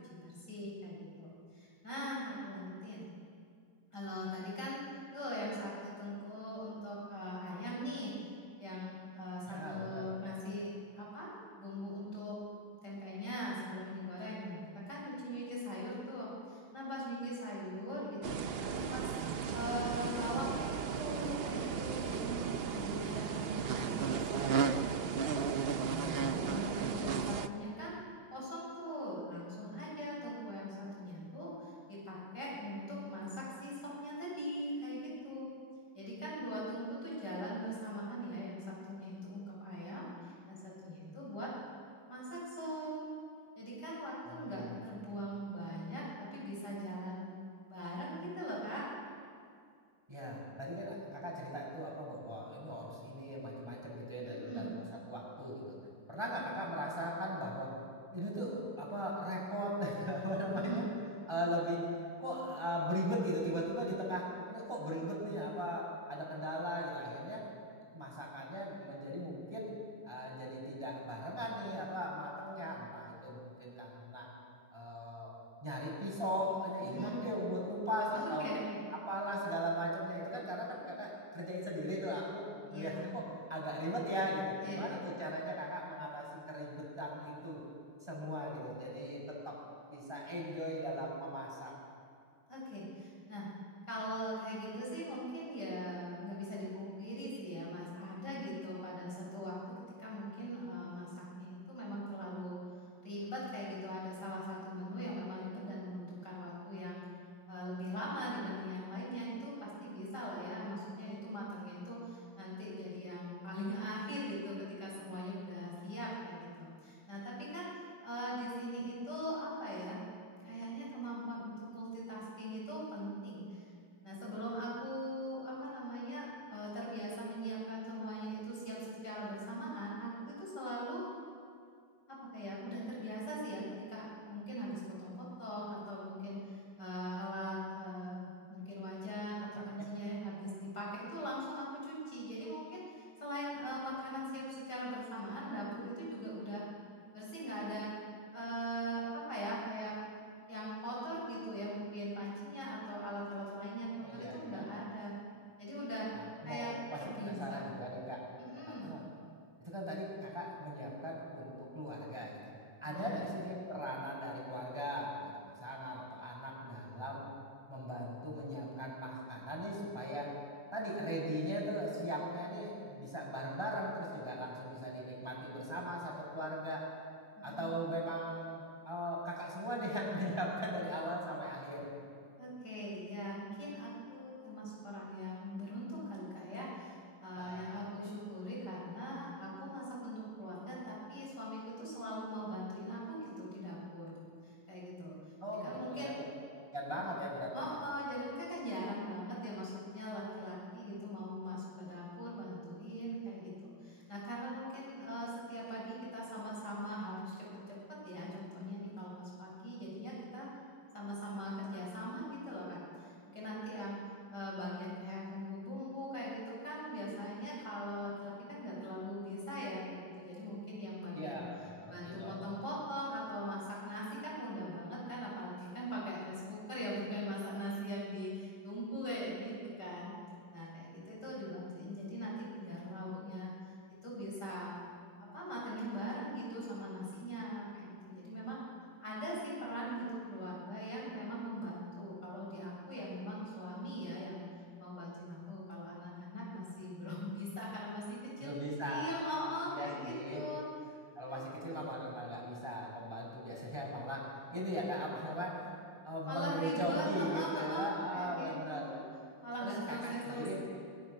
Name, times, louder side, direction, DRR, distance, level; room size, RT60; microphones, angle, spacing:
voice 1, 0.1-3.1 3.9-4.8 5.1-8.1 8.6-11.3 11.6-12.4 12.8-19.1 19.5-25.1 25.4-25.5 25.9-28.0 28.3-35.5 35.9-41.5 42.1-42.9 43.6-47.3 47.7-48.9 54.2-54.7 60.5-60.8 76.8-77.2 78.1-78.8 82.7-83.0 84.6-85.1 92.5-93.5 93.9-102.6 103.0-107.1 107.5-117.7 118.0-120.0 120.4-123.6 124.0-131.0 132.1-146.6 147.1-147.9 148.3-150.0 150.5-155.1 155.6-156.1 156.4-157.6 158.4-158.9 162.8-163.2 177.4-177.8 182.4-194.1 194.4-195.2 195.5-196.2 197.0-197.1 197.5-210.5 210.9-214.0 214.3-221.4 221.9-230.1 230.5-234.7 235.2-238.6 239.0-244.4 244.8-248.5 248.8-250.6 251.3-251.8 256.3-259.0 259.4-260.6, equal, 60° left, -4 dB, 8.6 m, -41 dB
voice 2, 9.4-10.1 44.3-44.8 50.1-55.8 56.1-57.7 58.1-60.9 61.3-67.5 67.9-69.7 70.0-74.3 74.7-75.3 75.6-78.5 78.9-87.6 88.0-89.6 89.9-91.7 154.0-154.7 156.1-158.2 158.7-159.0 159.6-162.4 162.8-165.3 165.6-167.2 167.7-170.3 170.7-176.9 177.4-181.9 187.4-187.9 195.4-196.2 196.7-197.7 221.1-222.4 248.4-249.1 249.6-250.4 251.1-258.9 259.6-260.6, equal, 15° right, -3 dB, 6.7 m, -39 dB
sound 1, 18.2-27.5, right 6 dB, 65° right, 0.6 m, -35 dB
23.0 x 22.5 x 6.6 m, 2.2 s
omnidirectional pair, 2.0 m